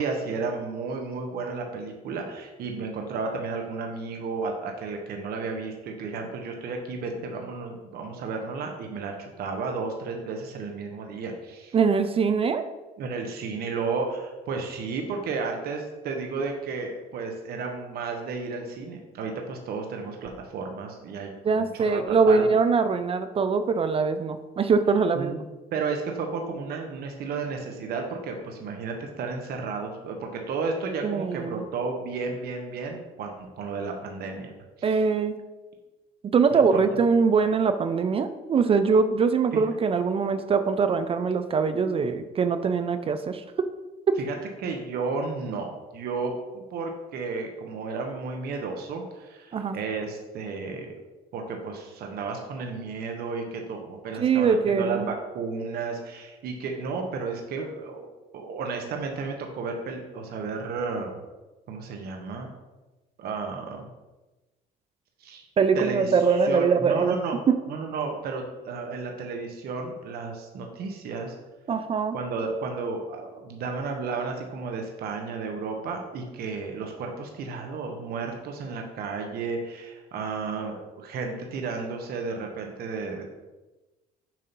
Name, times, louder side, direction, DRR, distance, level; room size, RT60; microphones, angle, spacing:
voice 1, 0.0-11.8 13.0-22.5 25.1-25.4 25.7-34.5 34.8-35.0 36.5-36.9 39.5-39.6 44.2-50.9 51.3-58.1 58.3-61.2 61.7-62.5 63.2-63.9 65.2-65.4 65.7-67.4 67.7-71.3 72.1-83.2, right 4 dB, 65° right, 3 dB, 1.0 m, -33 dB
voice 2, 11.7-12.6 21.4-25.4 31.0-31.6 34.8-35.4 36.3-43.7 44.1-44.2 49.5-49.8 54.2-55.1 65.6-67.2 67.5-67.6 71.7-72.2, right 5 dB, 35° right, 10 dB, 0.4 m, -23 dB
7.4 x 2.8 x 5.3 m, 1.1 s
cardioid pair, 110°, 17 cm